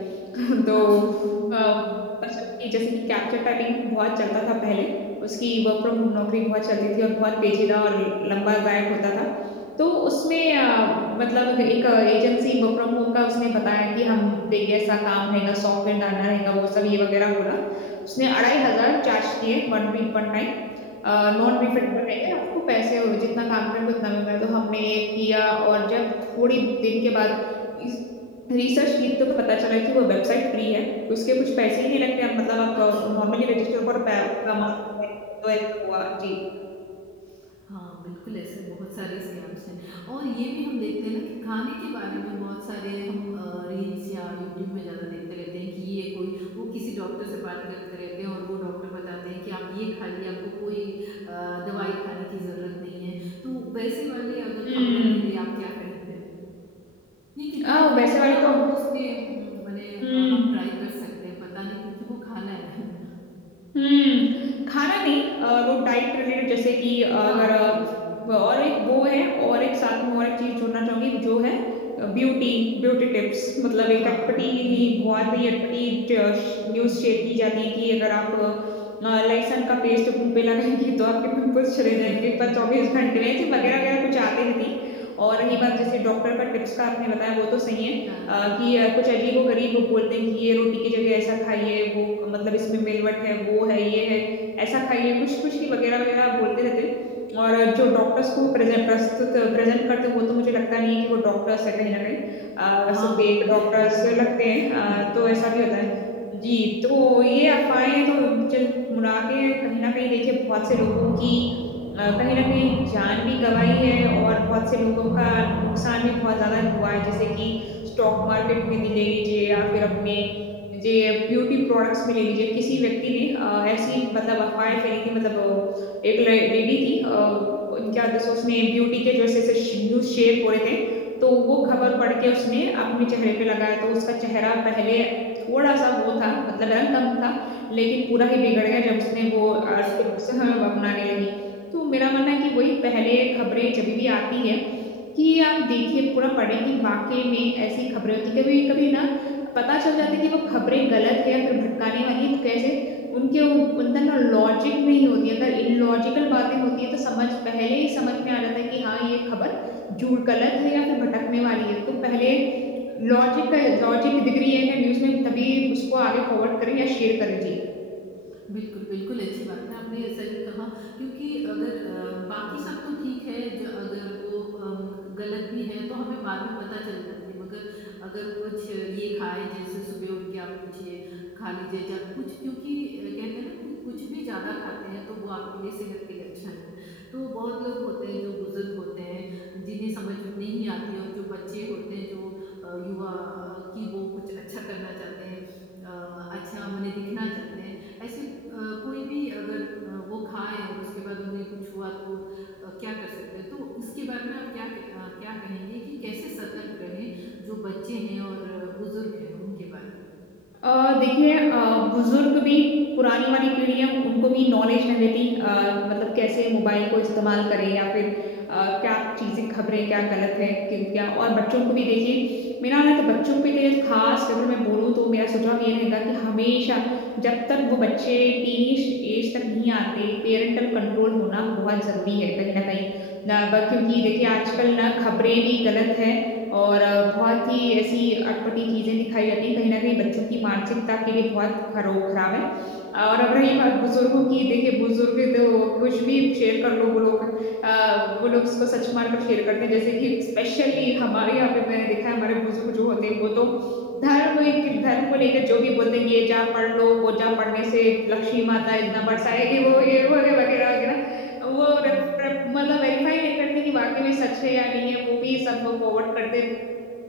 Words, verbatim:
तो अ, मतलब कि जैसे कि कैप्चर टाइपिंग बहुत चलता था पहले, उसकी वर्क फ्रॉम होम नौकरी बहुत चलती थी और बहुत पेचीदा और लंबा गायक होता था। तो उसमें अ, मतलब एक एजेंसी वर्क फ्रॉम होम का उसने बताया कि हम देंगे, ऐसा काम रहेगा, सॉफ्टवेयर डालना रहेगा, वो सब ये वगैरह बोला। उसने ढाई हज़ार चार्ज किए वन वीक वन टाइम। अ, नॉन रिफंडेबल रहेंगे, आपको पैसे हो जितना काम करेंगे उतना मिलता है। तो हमने ये किया और जब थोड़ी दिन के बाद इस रिसर्च की तो पता चला कि वो वेबसाइट फ्री है, उसके कुछ पैसे ही नहीं लगते, आप मतलब आप अच्छा। नॉर्मली रजिस्टर करो पै कमा सकते हैं, तो ऐसा हुआ। जी। हाँ, बिल्कुल ऐसे बहुत सारे स्कैम्स हैं और ये भी हम देखते हैं ना कि खाने के बारे में बहुत सारे हम अ, रील्स या यूट्यूब में ज़्यादा देखते रहते हैं कि ये कोई वो किसी डॉक्टर से बात करते रहते हैं और वो डॉक्टर बताते हैं कि आप ये खाइए, आपको कोई अ, दवाई खाने की ज़रूरत नहीं है। तो वैसे वाली अगर खबरों के लिए हुँ। आप क्या कहें फिर? ये अ, कितना वैसे कितना वाले तो हम उसमें उम, मने अ, हम हुँ। ट्राई कर सकते हैं, पता नहीं क्योंकि वो खाना है। हुँ, खाना नहीं अ, वो डाइट रिलेटेड जैसे कि हाँ, अगर अ, राइट। और एक वो है और एक साथ में और एक चीज़ जोड़ना चाहूँगी जो है अ, ब्यूटी ब्यूटी टिप्स मतलब एक हाँ, अटपटी ही बहुत ही अटपटी ट श न्यूज़ शेयर की जाती है कि अगर आप अ, लहसुन का पेस्ट मुँह पे लगाएँगी तो आपके पिंपल्स चले जाएँगे पर चौबीस घंटे में ऐसे वगैरह-वगैरह कुछ आते रहती हैं। और रही बात जैसे डॉक्टर का टिप्स का आपने बताया वो तो सही है हाँ, अ, कि अ, कुछ अजीबो-गरीब लोग बोलते हैं कि ये रोटी की जगह ऐसा खाइए, वो मतलब इसमें मिलवट है, वो है, ये है, ऐसा खाइए, कुछ-कुछ की वगैरह-वगैरह बोलते रहते हैं। और जो डॉक्टर्स को प्रेज़ेंट प्रस्तुत प्रेज़ेंट करते हैं, वो तो मुझे लगता नहीं है कि वो डॉक्टर्स है कहीं न कहीं। अ, हाँ, सब फेक बिल्कुल है। डॉक्टर्स लगते हैं अ, तो ऐसा भी होता है। जी, तो ये अफ़वाहें तो चल मुड़ा के कहीं न कहीं देखिए बहुत से लोगों की अ, कहीं न कहीं जान भी गँवाई है और बहुत से लोगों का नुकसान भी बहुत ज़्यादा हुआ है। जैसे कि स्टॉक मार्केट में ले लीजिए या फिर अपने जे ब्यूटी प्रोडक्ट्स में ले लीजिए, किसी व्यक्ति ने अ, ऐसी मतलब अफ़वाहें फैली थी मतलब अ, एक ले लेडी थी अ, क्या जैसे उसने ब्यूटी के जैसे-जैसे श न्यूज़ शेयर हो रहे थे, तो वो खबर पढ़ के उसने अपने चेहरे पे लगाया, तो उसका चेहरा पहले थोड़ा-सा वो था मतलब रंग कम था, लेकिन पूरा ही बिगड़ गया जब उसने वो अ, अच्छा। टिप्स हाँ, अपनाने लगी। तो मेरा मानना है कि वही पहले खबरें जभी भी आती है, कि आप देखिए पूरा पढ़ें कि वाक़ई में ऐसी खबरें होती हैं। कभी-कभी ना पता चल जाता है कि वो खबरें गलत है या फिर भटकाने वाली है, तो कैसे? उनके उन अंदर ना लॉजिक नहीं होती है। अगर इलॉजिकल बातें होती हैं तो समझ पहले ही समझ में आ जाता है कि हाँ, ये खबर झूठ गलत है या फिर भटकने वाली है। तो पहले लॉजिक का लॉजिक दिख रही है क्या न्यूज़ में तभी उसको आगे फॉरवर्ड करें या शेयर करें। जी। बिल्कुल, बिल्कुल अच्छी बात है, आपने सही कहा क्योंकि अगर अ, बाकी सब तो ठीक है ज अगर वो अम, गलत भी है तो हमें बाद में पता चल जाती है मगर अगर कुछ ये खाए जैसे सुबह उठ के आप कुछ ये खा लीजिए जब कुछ क्योंकि अ, कहते हैं ना कि कुछ भी ज़्यादा खाते हैं तो वो आपके लिए सेहत के लिए अच्छा नहीं है। तो बहुत लोग होते हैं जो बुज़ुर्ग होते हैं, जिन्हें समझ नहीं आती और जो बच्चे होते हैं जो अ, युवा अ, कि वो कुछ अच्छा करना चाहते हैं अ, अच्छा माने दिखना चाहते हैं। ऐसे अ, कोई भी अगर अ, वो खाएँ और उसके बाद उन्हें कुछ हुआ तो अ, क्या कर सकते हैं? तो इसके बारे में आप क्या क अ, क्या कहेंगे कि कैसे सतर्क रहें जो बच्चे हैं और बुज़ुर्ग हैं उनके बारे में? अ, देखिए अ, बुज़ुर्ग भी पुरानी वाली पीढ़ी है, उनको भी नॉलेज नहीं रहती अ, मतलब कैसे मोबाइल को इस्तेमाल करें या फिर अ, क्या चीज़ें खबरें क्या गलत है कि क्या और बच्चों को भी देखिए मेरा मानना है तो बच्चों पे तो ख़ास अगर मैं बोलूँ तो मेरा सुझाव ये रहेगा कि हमेशा जब तक वो बच्चे टीनेज एज तक नहीं आते, पैरेंटल कंट्रोल होना बहुत ज़रूरी है कहीं न कहीं। ना ब क्योंकि देखिए आजकल ना खबरें भी गलत हैं और अ, बहुत ही ऐसी अटपटी चीज़ें दिखाई जाती हैं, कहीं न कहीं बच्चों की मानसिकता के लिए बहुत खरो खराब है। और अब रही बात बुज़ुर्गों की, देखिए बुज़ुर्ग तो कुछ भी शेयर कर लो वो लोग अ, वो लोग उसको सच मानकर शेयर करते हैं। जैसे कि स्पेशली हमारे यहाँ पे मैंने देखा है हमारे बुज़ुर्ग जो होते हैं वो तो धर्म एक धर्म को लेकर जो भी बोलते हैं, ये जा पढ़ लो, वो जा पढ़ने से लक्ष्मी माता इतना बरसाएगी, वो ये वगैरह, वगैरह। वो रेफ रेफ मतलब वेरीफाई नहीं करते कि वाक़ई में सच है या नहीं है, वो भी सब फॉरवर्ड करते हैं।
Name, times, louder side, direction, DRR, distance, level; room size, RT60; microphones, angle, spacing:
voice 1, 0.0-1.0 1.5-1.8 2.2-4.9 5.2-9.3 9.8-20.5 21.0-21.7 21.9-28.0 28.5-35.1 35.4-36.4 54.7-55.2 57.6-58.6 60.0-60.5 63.7-67.7 68.2-71.6 72.0-78.7 79.0-87.9 88.3-94.2 94.6-96.9 97.3-105.9 106.3-111.4 111.9-120.2 120.7-135.1 135.5-141.3 141.7-144.6 145.1-159.7 160.0-162.4 163.0-167.6 210.6-236.2 236.5-266.4, left 2 dB, 45° left, 1 dB, 0.6 m, -21 dB
voice 2, 0.7-2.1 21.4-22.0 32.7-33.4 33.7-34.0 37.2-56.2 57.4-63.1 63.4-63.5 66.4-66.5 67.2-68.2 73.9-75.4 76.8-77.1 81.8-82.3 82.9-83.9 85.4-85.7 88.0-88.4 102.8-104.1 104.4-106.0 124.5-124.8 127.8-128.1 131.6-131.9 136.1-136.4 139.7-140.2 150.0-150.2 165.3-165.7 168.5-210.1 233.7-234.4 252.8-253.2 258.6-260.1 261.8-262.2, equal, 15° right, -5 dB, 1.2 m, -33 dB
sound 1, 110.7-120.0, equal, 60° right, 1.2 m, -29 dB
8.8 x 6.3 x 6.6 m, 2.7 s
head